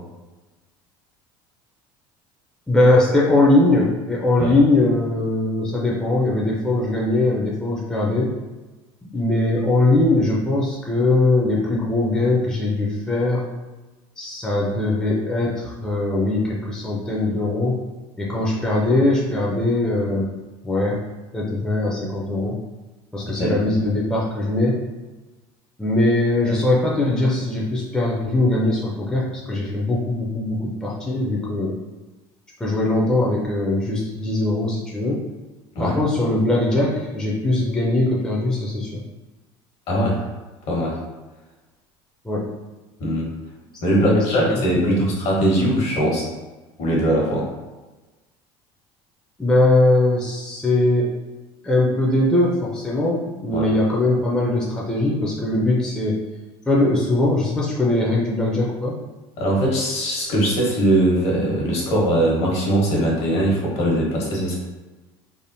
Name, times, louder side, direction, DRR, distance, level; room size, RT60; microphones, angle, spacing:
voice 1, 2.7-8.3 9.1-13.4 14.2-17.8 18.2-20.3 20.6-21.0 21.3-22.6 23.1-24.8 25.8-31.7 32.6-35.2 35.8-39.0 42.2-42.4 44.0-44.5 44.7-45.0 49.4-51.1 51.6-56.2 56.7-59.0, left 2 dB, 5° left, -4 dB, 0.5 m, -21 dB
voice 2, 39.9-40.2 40.7-41.0 43.0-43.3 43.8-46.3 46.8-47.5 53.5-53.7 59.4-64.6, right 1 dB, 55° left, -3 dB, 1.2 m, -20 dB
3.4 x 2.1 x 2.6 m, 1.2 s
supercardioid pair, 105°, 12 cm